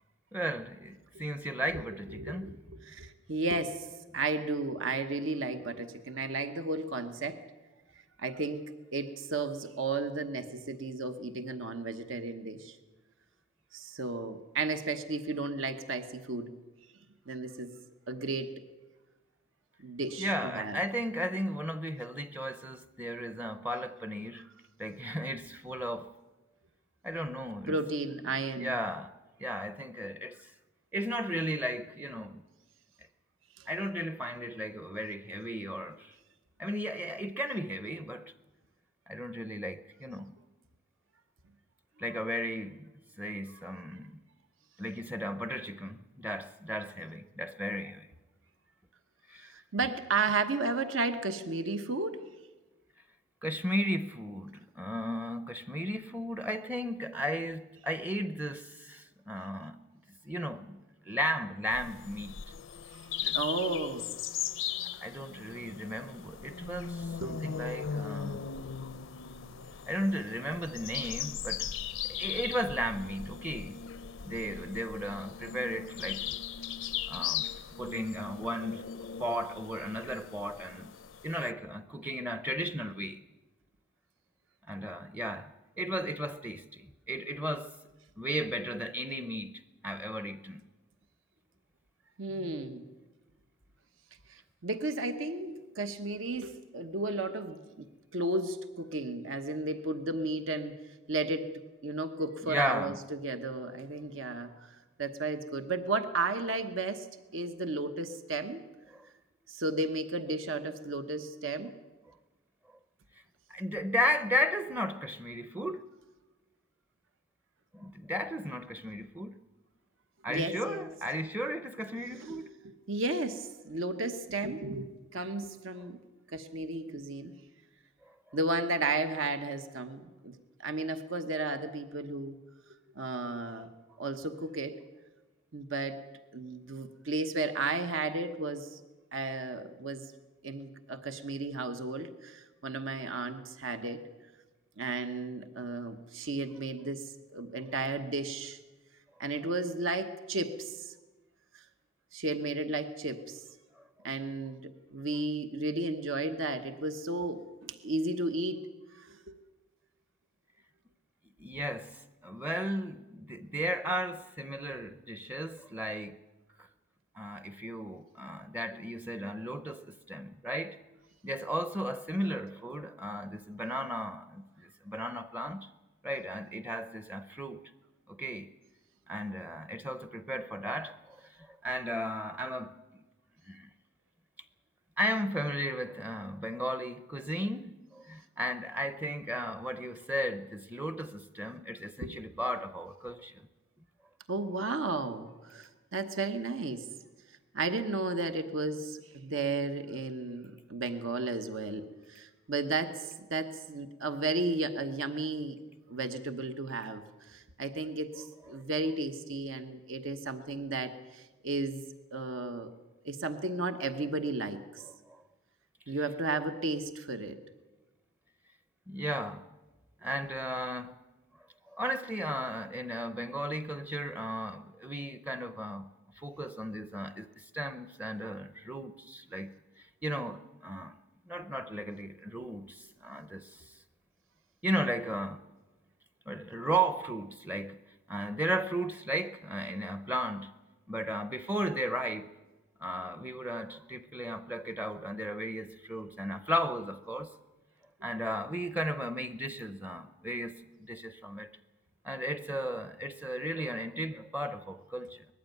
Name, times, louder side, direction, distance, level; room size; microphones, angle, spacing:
voice 1, 0.3-2.6 20.2-24.5 24.8-26.1 27.0-27.8 28.6-29.1 29.4-30.5 30.9-32.4 33.7-36.2 36.6-38.3 39.1-40.3 42.0-42.9 43.2-44.2 44.8-48.1 49.3-49.6 53.4-59.8 60.2-62.3 63.2-63.4 65.0-68.5 69.9-71.7 72.1-73.8 74.2-76.3 77.1-77.5 77.8-78.8 79.2-80.9 81.2-83.2 84.7-87.7 88.2-90.6 102.4-103.0 108.9-109.1 113.5-115.9 117.7-119.4 120.2-122.5 128.1-128.2 153.8-153.9 161.4-166.2 166.6-166.7 167.1-170.8 171.2-175.7 176.0-177.6 178.1-178.5 179.1-182.7 183.4-183.7 185.0-193.5 208.5-208.6 215.1-215.2 215.9-216.0 218.9-219.4 220.0-220.9 221.7-225.9 226.1-231.0 231.3-233.8 234.6-235.4 236.3-237.8 238.1-240.5 240.9-242.3 242.8-247.3 248.0-251.5 252.0-255.3, equal, 10° right, 0.6 m, -35 dB
voice 2, 2.1-3.9 4.1-7.4 8.2-8.6 8.9-12.8 13.7-16.5 17.3-17.8 18.1-18.5 19.8-20.8 27.7-28.7 33.6-33.7 49.5-52.2 63.3-64.1 67.2-67.4 92.2-92.8 94.3-97.9 98.1-100.7 101.1-101.5 101.8-107.1 107.3-108.6 109.5-111.7 120.3-120.9 122.1-126.0 126.3-127.3 128.3-132.4 132.9-133.7 134.0-134.8 135.5-136.0 136.3-138.8 139.1-140.1 140.4-144.0 144.8-148.6 149.2-150.9 151.5-151.6 152.1-153.4 154.0-158.6 158.9-159.3 192.0-192.1 194.3-196.9 197.5-205.6 205.9-212.7 213.0-214.8 215.9-217.4, right 3 dB, 75° right, 1.1 m, -34 dB
sound 1, 61.7-81.5, left 9 dB, 70° left, 0.6 m, -38 dB
20.0 x 14.5 x 9.3 m
head